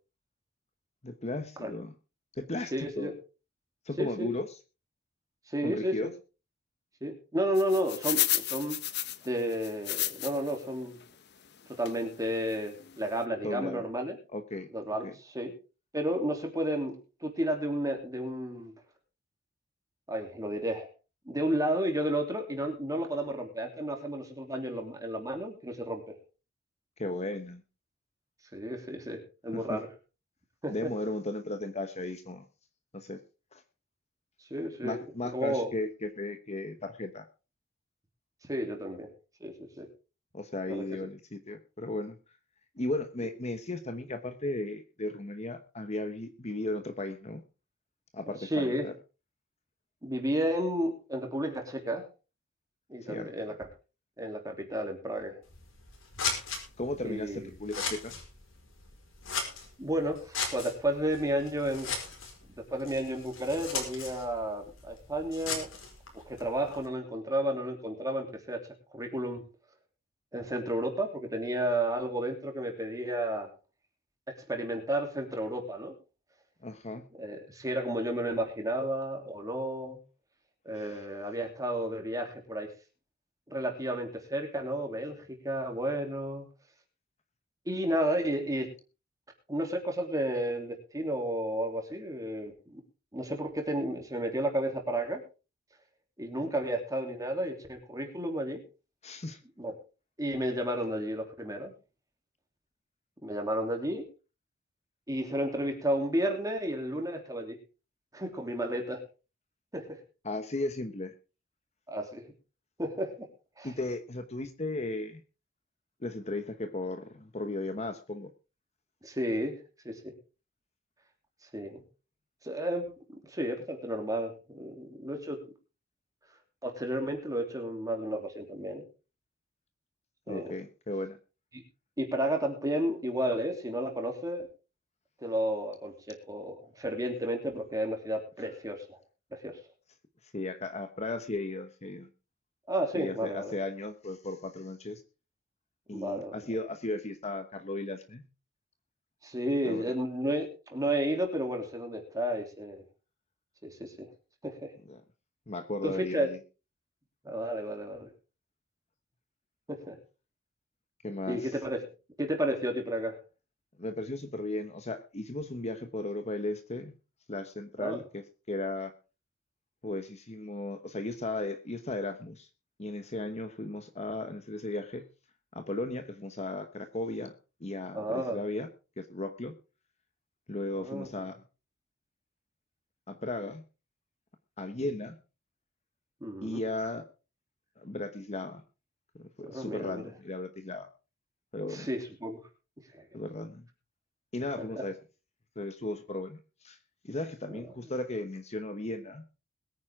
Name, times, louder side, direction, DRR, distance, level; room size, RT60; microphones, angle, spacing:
voice 1, 1.0-1.9 2.4-3.1 3.9-4.5 5.6-6.1 13.4-13.8 14.3-14.7 15.0-15.1 27.0-27.6 29.5-29.8 30.7-32.4 32.9-33.2 33.5-33.6 34.8-37.3 40.3-42.2 42.8-47.4 48.1-48.9 53.1-53.3 56.8-58.1 76.6-77.1 80.7-81.0 99.0-99.4 110.2-111.1 113.6-115.2 116.0-118.3 130.3-131.2 140.3-142.1 142.9-145.0 145.9-148.2 149.6-149.8 154.9-155.0 155.5-156.4 161.0-161.6 163.8-166.9 167.3-168.9 169.8-172.5 172.8-175.1 175.5-177.3 177.6-178.7 179.0-179.5 180.5-181.4 183.1-183.6 184.6-185.2 186.4-187.0 187.8-188.6 189.1-190.9 191.5-191.9 193.1-193.6 194.3-194.9 195.6-196.8 197.0-199.2, left 2 dB, 35° left, 8 dB, 1.0 m, -36 dB
voice 2, 2.7-3.1 4.0-4.3 5.5-6.1 7.0-8.8 9.2-11.0 11.7-14.2 14.7-15.5 15.9-18.7 20.1-20.9 21.2-26.2 28.5-29.9 30.6-30.9 34.5-35.0 35.3-35.7 38.5-39.1 39.4-39.9 40.7-40.8 48.5-48.9 50.0-52.0 52.9-53.7 54.2-55.4 57.0-57.5 59.8-61.9 62.5-65.7 66.1-68.6 68.9-69.4 70.3-73.5 74.3-75.9 77.2-80.0 80.6-82.7 83.5-86.5 87.6-88.7 89.5-92.8 93.1-95.2 96.2-98.6 99.6-99.7 100.2-101.7 103.2-104.1 105.1-107.6 108.1-109.0 109.7-110.0 111.9-112.3 112.8-113.3 113.6-113.7 119.0-119.6 119.8-120.1 121.5-121.8 122.4-122.9 123.1-125.4 126.6-128.8 130.3-130.5 132.0-134.5 135.2-139.0 139.3-139.6 142.7-143.5 145.9-146.4 149.2-152.8 153.6-154.1 154.4-154.7 155.8-156.3 157.2-158.1 159.7-160.0 161.3-161.9 162.2-163.2 167.8-168.0 177.9-178.5 180.8-181.1 186.2-186.6 189.5-190.0 191.7-192.4 192.9-193.1 194.8-194.9 197.5-197.6, right 1 dB, 15° right, 3 dB, 3.1 m, -32 dB
sound 1, 7.6-10.6 11.0-11.1 11.9-12.0 12.5-12.6 12.8-13.0, left 14 dB, 55° left, 1.0 m, -31 dB
Scissors, 55.4-66.9, left 4 dB, 90° left, 4.8 m, -38 dB
21.5 x 9.6 x 3.7 m, 0.33 s
head